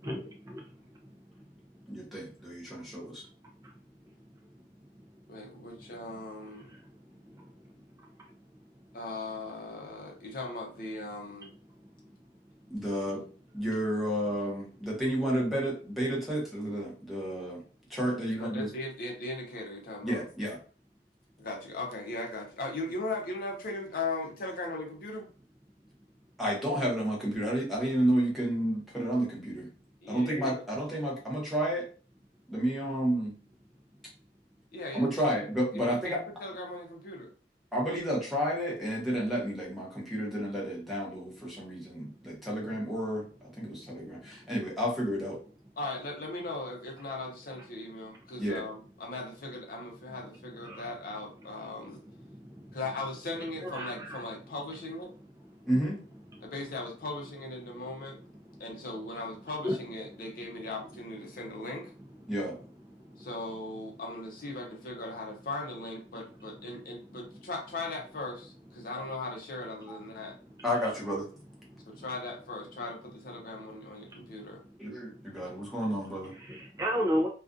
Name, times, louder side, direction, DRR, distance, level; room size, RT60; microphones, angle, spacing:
voice 1, 0.0-0.6 50.6-50.8 52.3-52.5 53.7-54.2 59.6-59.8 71.7-71.8 76.3-77.3, equal, 20° right, 0 dB, 0.3 m, -32 dB
voice 2, 1.9-3.2 12.7-13.2 13.5-17.6 17.9-18.7 20.0-20.6 26.4-29.7 30.1-31.8 32.5-33.3 34.9-36.2 37.7-43.2 43.6-45.4 48.4-48.6 55.7-56.0 62.3-62.6 69.9-70.0 70.6-71.3 74.8-76.3, equal, ahead, -4 dB, 0.8 m, -31 dB
voice 3, 5.3-6.7 8.9-11.5 18.4-20.2 21.4-25.3 30.0-30.6 34.7-35.4 35.8-36.1 36.4-37.3 45.8-52.0 52.7-55.1 56.4-58.2 58.6-61.9 63.2-70.4 71.9-74.6, left 2 dB, 55° left, 1 dB, 0.7 m, -38 dB
2.4 x 2.3 x 2.5 m, 0.38 s
head